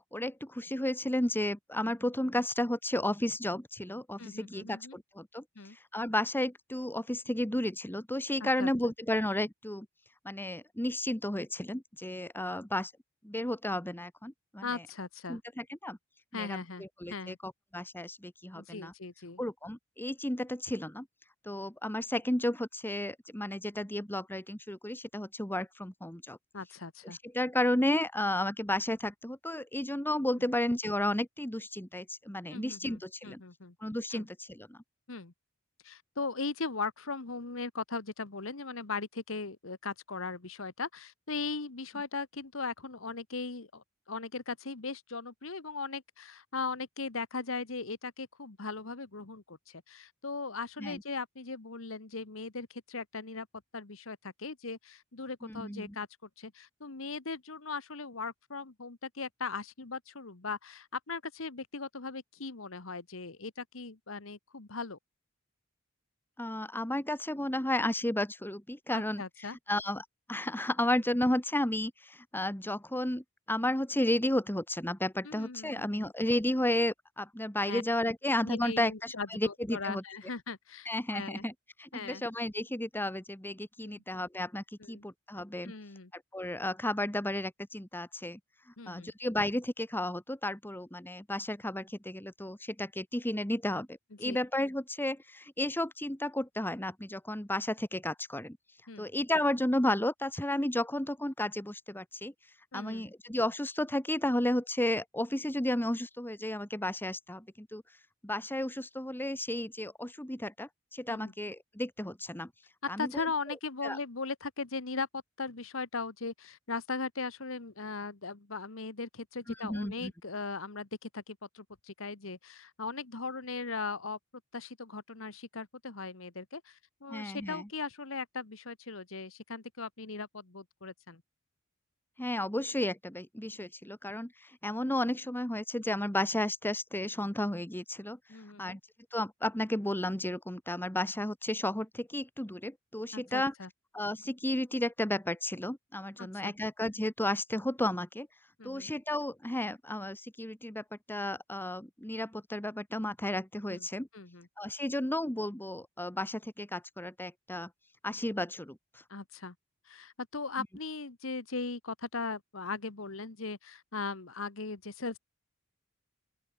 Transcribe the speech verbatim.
ওরা একটু খুশি হয়েছিলেন যে আমার প্রথম কাজটা হচ্ছে অফিস জব ছিল। হুম, অফিসে হুম, গিয়ে হুম, হুম, কাজ হুম। করতে হতো। হুম। আমার বাসা একটু অফিস থেকে দূরে ছিল। তো সেই আচ্ছা, কারণে আচ্ছা। বলতে পারেন ওরা একটু মানে নিশ্চিন্ত হয়েছিলেন যে আ বাস বের হতে হবে না এখন। মানে আচ্ছা, আচ্ছা। চিন্তা থাকে না? হ্যাঁ, মেয়েরা হ্যাঁ, হ্যাঁ, বের হলে হ্যাঁ। যে কখন বাসায় আসবে, কি হবে জি, না? জি, জি। ওরকম। এই চিন্তাটা ছিল না। তো আমার সেকেন্ড জব হচ্ছে যে মানে যেটা দিয়ে ব্লগ রাইটিং শুরু করি সেটা হচ্ছে ওয়ার্ক ফ্রম হোম জব। আচ্ছা, তো আচ্ছা। সেটার কারণে আ আমাকে বাসায় থাকতে হতো। এজন্য বলতে পারেন যে ওরা অনেকটাই দুশ্চিন্তায় ছি মানে হুম, হুম, হুম, নিশ্চিন্ত হুম, ছিলেন। হুম, হুম, কোন হুম, দুশ্চিন্তা ছিল না। হুম। তো এই যে ওয়ার্ক ফ্রম হোম এর কথা যেটা বললেন যে মানে বাড়ি থেকে এ কাজ করার বিষয়টা। তো এই বিষয়টা কিন্তু এখন অনেকেই অ অনেকের কাছেই বেশ জনপ্রিয় এবং অনেক আ অনেককেই দেখা যায় যে এটাকে খুব ভালোভাবে গ্রহণ করছে। তো আসলে হ্যাঁ। এই যে আপনি যে বললেন যে মেয়েদের ক্ষেত্রে একটা নিরাপত্তার বিষয় থাকে যে দূরে হুম, কোথাও হুম, যেয়ে হুম। কাজ করছে। তো মেয়েদের জন্য আসলে ওয়ার্ক ফ্রম হোমটা কি একটা আশীর্বাদ স্বরূপ? বা আপনার কাছে ব্যক্তিগতভাবে কি মনে হয় যে এটা কি মানে খুব ভালো? আ আমার কাছে মনে হয় আশীর্বাদ স্বরূপই। কারণ আচ্ছা, আচ্ছা। আ আমার জন্য হচ্ছে আমি আ যখন আমার হচ্ছে রেডি হতে হচ্ছে না। হুম, ব্যাপারটা হুম, হচ্ছে হুম, হুম, আমি হ হুম। রেডি হয়ে আপনার বাইরে হ্যাঁ, যাওয়ার আগে আধা ঘন্টা নিজেই একটা সময় সাজগোজ রেখে দিতে করা। হচ্ছে। হ্যাঁ, হ্যাঁ, হ্যাঁ, হ্যাঁ। হ্যাঁ, একটা হ্যাঁ। সময় রেখে দিতে হবে যে বেগে কি হুম, নিতে হবে, আপনাকে কি হুম, পড়তে হবে। হুম, তারপর আ খাবার-দাবারের একটা চিন্তা আছে। হুম, আ হুম, যদিও বাইরে থেকে খাওয়া হতো তারপরও মানে বাসার খাবার খেতে গেলে তো সেটাকে টিফিনে নিতে হবে। জি। এই ব্যাপারে হচ্ছে এসব চিন্তা করতে হয় না আপনি যখন বাসা থেকে কাজ করেন। তো হুম, এটা আমার জন্য ভালো। তাছাড়া আমি যখন তখন কাজে বসতে পারছি। হুম, আমি হুম, যদি অসুস্থ থাকি তাহলে হচ্ছে অফিসে যদি আমি অসুস্থ হয়ে যাই আমাকে বাসায় আসতে হবে। কিন্তু বাসায় অসুস্থ হলে সেই যে অসুবিধাটা সেটা হুম। আমাকে দেখতে হচ্ছে না। আর আমি তাছাড়া বলব অনেকে এটা বলে বলে থাকে যে নিরাপত্তার বিষয়টাও যে রাস্তাঘাটে আসলে আ দা বা মেয়েদের ক্ষেত্রে হুম, যেটা হুম, অনেক হুম। আ আমরা দেখে থাকি পত্র-পত্রিকায় যে অনেক ধরনের আ অপ্রত্যাশিত ঘটনার শিকার হতে হয় মেয়েদেরকে। তো হ্যাঁ, সেটাও হ্যাঁ। কি আসলে একটা বিষয় ছিল যে সেখান থেকেও আপনি নিরাপদ বোধ করেছেন? হ্যাঁ, অবশ্যই একটা বে বিষয় ছিল। কারণ এমনও অনেক সময় হয়েছে যে আমার বাসায় আসতে, আসতে সন্ধ্যা হয়ে গিয়েছিল। হুম, হুম, আর হুম। যেহেতু আপ আপনাকে বললাম যেরকমটা আমার বাসা হচ্ছে শহর থেকে একটু দূরে। তো আচ্ছা, সেটা আচ্ছা, আ সিকিউরিটির একটা ব্যাপার ছিল আমার জন্য। আচ্ছা। একা, একা যেহেতু আসতে হতো আমাকে। তো হুম, হুম, সেটাও হ্যাঁ, আ সিকিউরিটির ব্যাপারটা আ নিরাপত্তার ব্যাপারটা মাথায় রাখতে হুম, হয়েছে। হুম, হুম। আ সেজন্যও বলব আ বাসা থেকে কাজ করাটা একটা আশীর্বাদ স্বরূপ। আচ্ছা। আ তো হুম, আপনি যে যেই কথাটা আগে বললেন যে আম আগে যে সেলস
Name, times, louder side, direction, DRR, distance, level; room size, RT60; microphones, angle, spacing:
voice 1, 0.0-9.9 10.2-12.9 13.2-14.8 15.3-16.0 16.3-18.9 19.4-21.1 21.5-26.4 27.0-33.4 33.8-34.8 50.8-51.0 55.4-55.9 66.4-80.0 80.9-81.5 81.8-85.7 86.1-88.4 88.9-98.6 99.0-102.3 102.7-107.8 108.2-112.5 112.9-113.1 113.8-114.0 119.6-120.1 127.1-127.7 132.2-138.8 139.1-143.5 143.9-148.3 148.6-154.1 154.6-157.7 158.0-159.0, left 1 dB, 10° left, 2.3 m, -33 dB
voice 2, 4.2-5.0 5.5-5.8 8.4-8.7 14.6-15.4 16.3-16.8 17.1-17.4 18.5-19.4 26.5-27.2 32.5-33.7 34.1-34.3 35.1-35.3 35.8-53.5 53.7-65.0 68.9-69.6 75.2-76.1 77.7-77.8 78.4-81.4 81.9-82.2 83.8-84.0 84.8-85.0 85.6-86.1 88.8-89.1 94.2-94.4 98.9-99.1 102.7-103.1 111.1-111.3 112.8-124.2 124.5-131.2 138.3-138.8 143.1-143.7 146.2-146.5 148.6-148.9 153.7-153.9 154.1-154.5 159.1-159.5 159.9-165.2, left 4 dB, 75° left, 1.5 m, -39 dB
open air
head